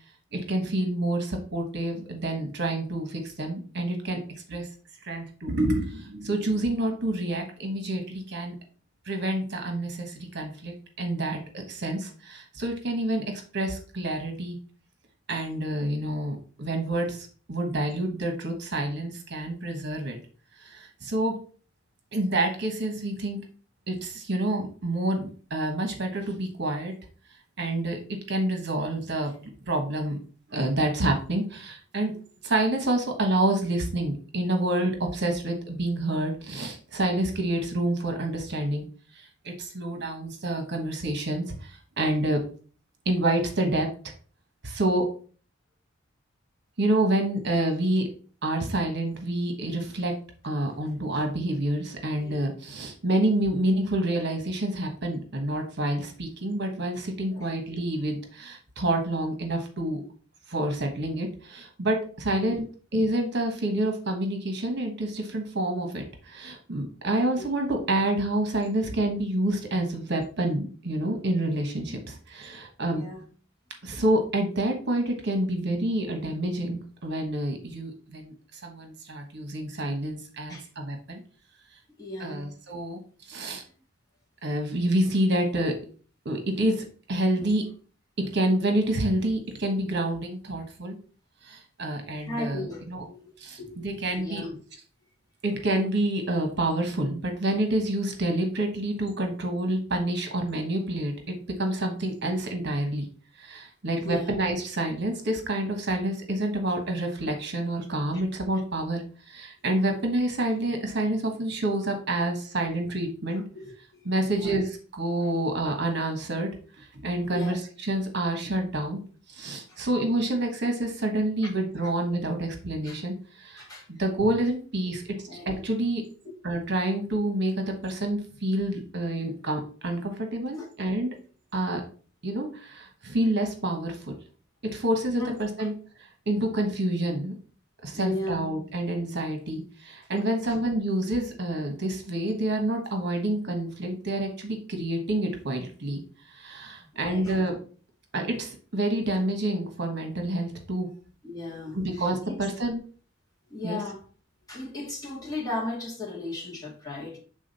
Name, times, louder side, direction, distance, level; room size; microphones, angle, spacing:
voice 1, 0.3-4.2 4.5-4.7 5.0-8.6 9.1-13.2 13.5-14.6 15.3-20.2 20.6-21.4 22.1-23.4 23.9-26.9 27.6-29.4 29.7-30.2 30.5-32.1 32.4-38.9 39.1-42.4 43.0-43.9 44.6-45.1 46.8-48.1 48.4-50.1 50.4-60.0 60.5-62.7 62.9-73.0 73.8-81.2 82.2-83.0 83.3-83.6 84.4-85.7 86.2-87.7 88.2-90.9 91.4-93.0 93.4-94.4 95.4-103.1 103.4-109.0 109.3-113.4 114.0-116.5 116.8-119.0 119.3-126.0 126.4-131.1 131.5-131.8 132.2-134.1 134.6-135.7 136.3-137.3 137.8-146.0 146.3-147.6 148.1-150.9 151.7-152.8 153.6-153.8, right 1 dB, 60° right, 1.2 m, -28 dB
voice 2, 52.2-52.5 57.3-57.5 62.3-62.6 67.1-67.5 72.9-73.2 80.5-80.7 82.0-82.5 92.3-94.6 104.0-104.3 113.5-114.7 115.3-115.5 117.3-117.6 119.7-119.8 122.8-123.0 123.6-123.9 124.2-124.3 125.3-125.6 130.6-130.7 135.1-135.3 135.6-135.7 137.9-138.4 147.0-147.5 151.2-152.4 153.5-154.0 154.5-157.2, left 2 dB, 20° left, 2.3 m, -36 dB
7.3 x 3.7 x 4.1 m
head